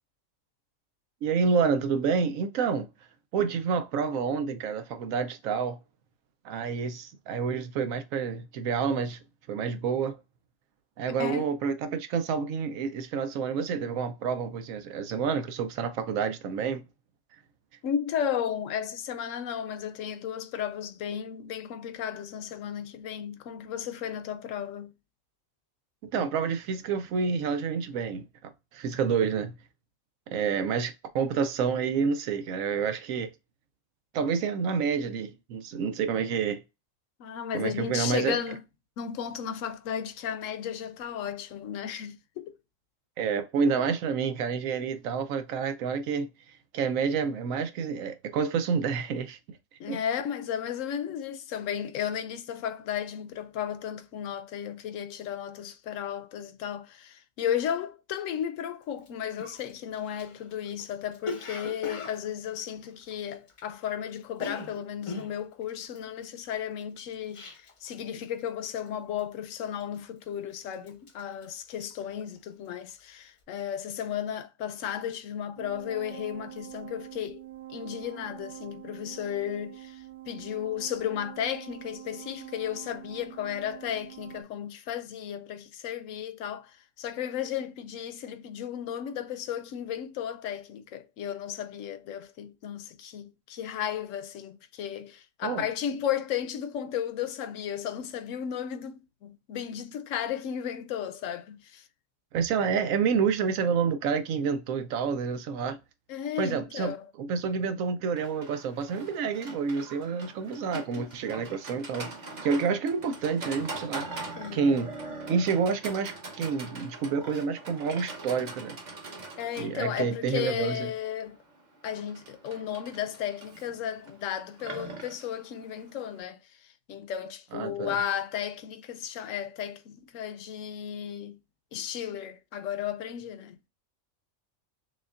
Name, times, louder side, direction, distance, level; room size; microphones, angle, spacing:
voice 1, 1.2-2.9 3.3-5.8 6.4-9.2 9.5-10.2 11.0-16.8 26.1-28.2 28.7-29.5 30.3-33.3 34.1-36.6 37.5-38.4 43.2-46.3 46.7-49.4 49.9-50.0 95.4-95.7 102.3-105.8 106.4-112.1 112.4-114.1 114.5-114.9 115.3-118.8 119.6-120.9 127.5-127.9, right 6 dB, 90° right, 1.1 m, -28 dB
voice 2, 17.8-24.9 37.2-38.6 39.0-42.5 49.8-77.4 77.7-101.8 106.1-107.1 111.0-111.1 114.4-114.6 119.4-121.4 121.8-131.4 131.7-133.7, left 9 dB, 80° left, 0.9 m, -34 dB
Cough, 59.0-59.1 59.4-63.9 64.1-67.9 68.2-68.6 68.9-69.3 69.8-70.4 70.7-72.4 72.7-73.0, left 3 dB, 40° left, 0.4 m, -41 dB
sound 1, 75.6-84.4, right 13 dB, 60° right, 0.5 m, -45 dB
Livestock farm animals working animals, 108.2-126.2, right 3 dB, 40° right, 0.9 m, -43 dB
6.1 x 2.3 x 2.4 m
omnidirectional pair, 1.3 m